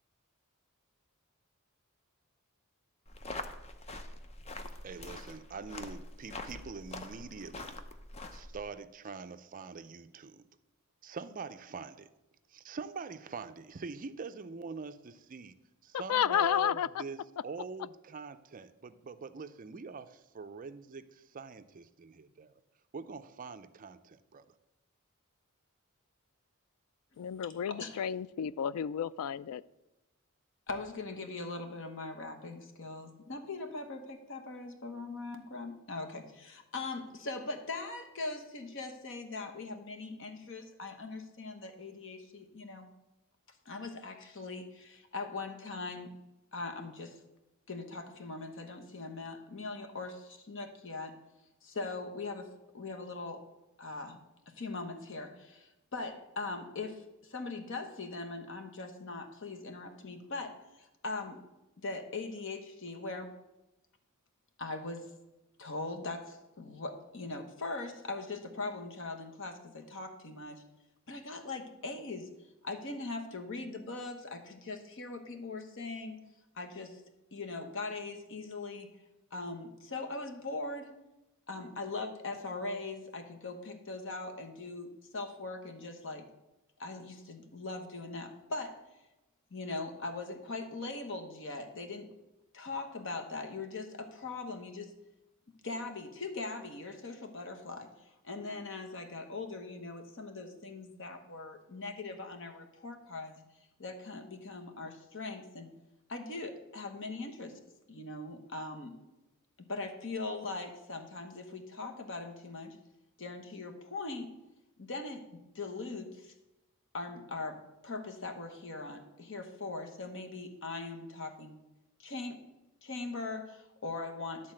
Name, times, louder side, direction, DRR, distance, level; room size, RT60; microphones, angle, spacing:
sound 1, 3.1-8.6, left 2 dB, 30° left, 0.6 m, -44 dB
voice 1, 4.8-7.8 8.3-10.4 11.0-12.1 12.5-15.5 15.8-17.2 17.4-22.6 22.9-24.4, right 4 dB, 40° right, 11 dB, 0.5 m, -44 dB
voice 2, 15.9-17.0 27.2-29.6, left 9 dB, 85° left, 18 dB, 0.3 m, -31 dB
voice 3, 30.7-42.9 43.6-46.1 46.5-47.2 47.7-51.1 51.6-52.5 52.7-53.4 53.8-54.2 54.6-61.4 61.8-63.3 64.6-65.1 65.6-70.6 71.1-72.3 72.6-76.2 76.5-77.0 77.3-78.9 79.3-80.9 81.5-86.3 86.8-88.8 89.5-92.1 92.5-94.9 95.6-103.4 103.8-105.7 106.1-107.6 107.9-109.0 109.6-112.8 113.2-114.3 114.8-116.3 116.9-121.6 122.0-122.4 122.8-124.5, left 3 dB, 60° left, 6 dB, 1.1 m, -41 dB
11.5 x 4.0 x 7.6 m, 0.97 s
head